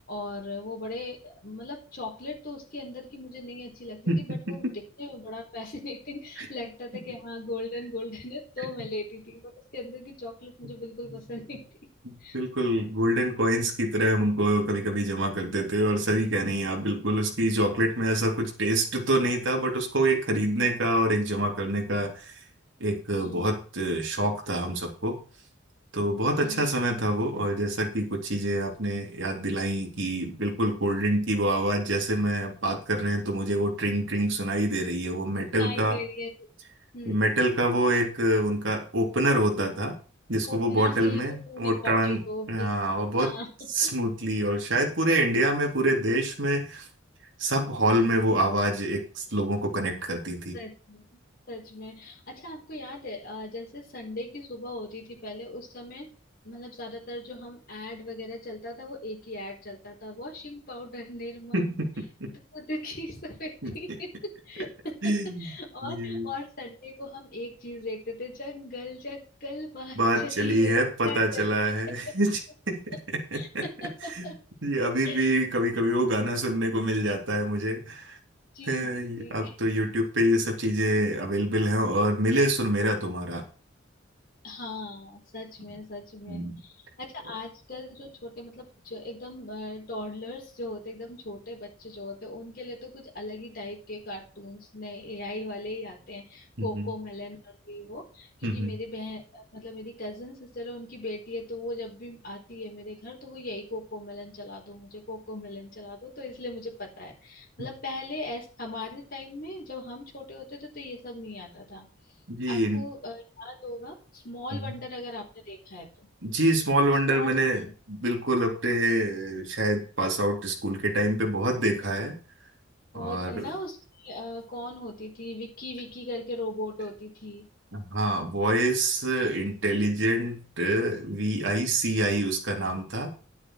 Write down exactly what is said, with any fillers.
और वो बड़े मतलब चॉकलेट तो उसके अंदर की मुझे नहीं अच्छी लगती थी, बट वो दिखने में बड़ा फैसिनेटिंग लगता था कि हाँ गोल्डन गोल्डन है, तो मैं लेती थी, बट उसके अंदर की चॉकलेट मुझे बिल्कुल पसंद नहीं थी। बिल्कुल गोल्डन कॉइन्स की तरह हम उनको कभी कभी जमा करते थे। और सही कह रही हैं आप, बिल्कुल उसकी चॉकलेट में ऐसा कुछ टेस्ट तो नहीं था, बट उसको एक खरीदने का और एक जमा करने का एक बहुत शौक था हम सबको। तो बहुत अच्छा हम्म। समय था वो। और जैसा कि कुछ चीजें आपने याद दिलाई कि बिल्कुल कोल्ड ड्रिंक की वो आवाज, जैसे मैं बात कर रहे हैं तो मुझे वो ट्रिंग ट्रिंग सुनाई दे रही है, वो मेटल सुनाई का। दे रही है। हम्म। मेटल का वो एक उनका ओपनर होता था, जिसको वो ओपनर बॉटल में जिसको वो पूरी बॉटल टड़ंग, को फिर। हाँ वो बहुत हाँ। स्मूथली, और शायद पूरे इंडिया में, पूरे देश में, सब हॉल में वो आवाज एक लोगों को कनेक्ट करती थी। सच में, सच में। अच्छा आपको याद है अ, जैसे संडे की सुबह होती थी पहले उस समय, मतलब ज्यादातर जो हम एड वगैरह चलता था वो एक ही एड चलता था, वॉशिंग पाउडर निरमा दूध की सफेदी। और ये और संडे को हम एक चीज देखते थे, जंगल जंगल बात बात चली चली है है पता जंगल चला है। जंगल। ये अभी भी कभी कभी वो गाना सुनने को मिल जाता है मुझे। जी जी जी। तो अब तो यूट्यूब पे ये सब चीजें अवेलेबल हैं, और मिले सुर मेरा तुम्हारा। हाँ सच में, सच में। हम्म। अच्छा आजकल जो छोटे मतलब जो एकदम टॉडलर्स जो होते, एकदम छोटे बच्चे जो होते हैं, उनके लिए तो कुछ अलग ही टाइप के कार्टून्स नए एआई वाले ही आते हैं, हम्म। कोको मेलन और भी वो। क्योंकि हम्म। मेरी बहन मतलब मेरी कजन सिस्टर है, उनकी बेटी है, तो वो जब भी आती है मेरे घर तो वो यही कोको मेलन चला दो मुझे, कोको मेलन चला दो, तो इसलिए मुझे पता है। मतलब पहले ऐस हमारे टाइम में जब हम छोटे होते थे तो ये सब नहीं आता था। जी। आपको अ, याद होगा स्मॉल वंडर, अगर आपने देखा है तो। जी स्मॉल वंडर स्मॉल मैंने बिल्कुल अपने शायद पास आउट स्कूल के टाइम पे बहुत देखा है। बहुत है और ना, उसमें अ, कौन होती थी, विक्की विक्की करके रोबोट होती थी। हाँ, वॉइस इंटेलिजेंट, वी आई सी आई उसका नाम था।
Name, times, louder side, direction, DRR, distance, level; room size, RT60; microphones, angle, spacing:
voice 1, 0.0-11.9 12.2-12.4 23.2-23.5 26.3-26.7 35.6-36.3 36.9-37.4 40.5-42.7 43.2-43.5 43.8-43.9 50.5-51.2 51.5-56.1 56.4-61.7 62.3-65.1 65.4-70.8 71.0-71.6 72.0-72.1 73.3-74.4 75.0-75.4 75.7-75.8 78.5-79.5 84.4-111.9 112.5-116.1 117.1-117.7 122.9-127.4, left 2 dB, 45° left, -1 dB, 4.3 m, -39 dB
voice 2, 12.0-22.3 22.8-25.2 25.9-36.0 37.0-40.0 40.3-42.2 42.5-43.3 43.8-46.8 47.4-50.6 61.5-62.3 63.6-63.7 65.0-65.4 65.8-66.3 70.0-72.4 72.7-73.6 74.2-74.3 74.6-78.2 78.7-83.4 86.3-86.6 96.6-96.9 98.4-98.8 112.3-112.9 114.5-114.7 116.2-122.2 122.9-123.5 127.7-133.1, right 1 dB, 65° right, 1 dB, 3.5 m, -26 dB
10.5 x 8.5 x 4.6 m, 0.38 s
head